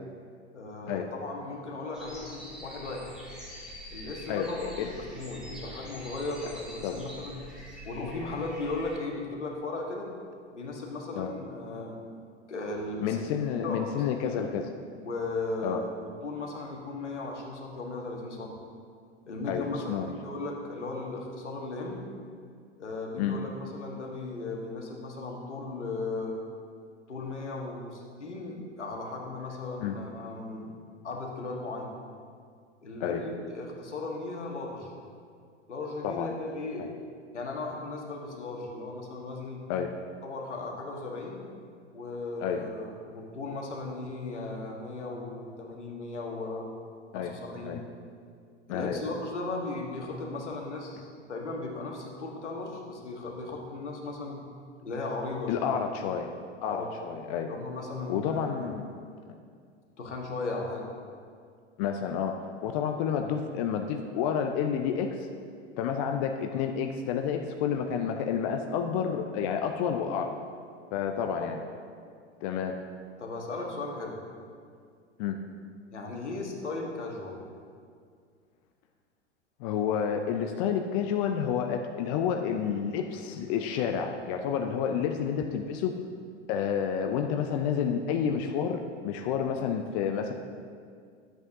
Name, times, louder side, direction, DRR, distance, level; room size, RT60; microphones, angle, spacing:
voice 1, 0.5-3.1 3.9-7.4 7.8-10.1 10.5-12.0 12.5-13.8 14.2-14.4 15.0-18.5 19.3-22.0 22.8-26.4 27.1-30.7 31.0-31.9 32.8-34.9 35.7-36.9 37.3-39.6 40.2-41.4 41.9-46.7 47.1-47.8 48.7-54.4 54.8-55.7 56.6-56.9 57.5-58.7 60.0-60.9 73.2-74.2 75.9-77.4, left 3 dB, 75° left, 0 dB, 1.6 m, -36 dB
sound 1, 1.9-9.0, equal, ahead, 1.8 m, -45 dB
voice 2, 4.3-4.9 6.8-7.0 11.2-11.3 13.0-14.6 15.6-15.8 19.5-20.1 23.2-23.4 29.8-30.0 33.0-33.2 36.0-36.3 36.8-36.9 39.7-39.9 42.4-42.7 47.1-47.3 47.6-47.8 48.7-49.0 55.5-56.3 56.6-57.5 58.1-58.9 59.3-59.4 61.8-65.3 65.8-70.4 70.9-71.6 72.4-72.8 75.2-75.4 79.6-85.9 86.5-90.3, left 7 dB, 30° left, 4 dB, 0.5 m, -30 dB
13.0 x 7.9 x 2.7 m, 2.2 s
figure-of-eight pair, 95°, 36 cm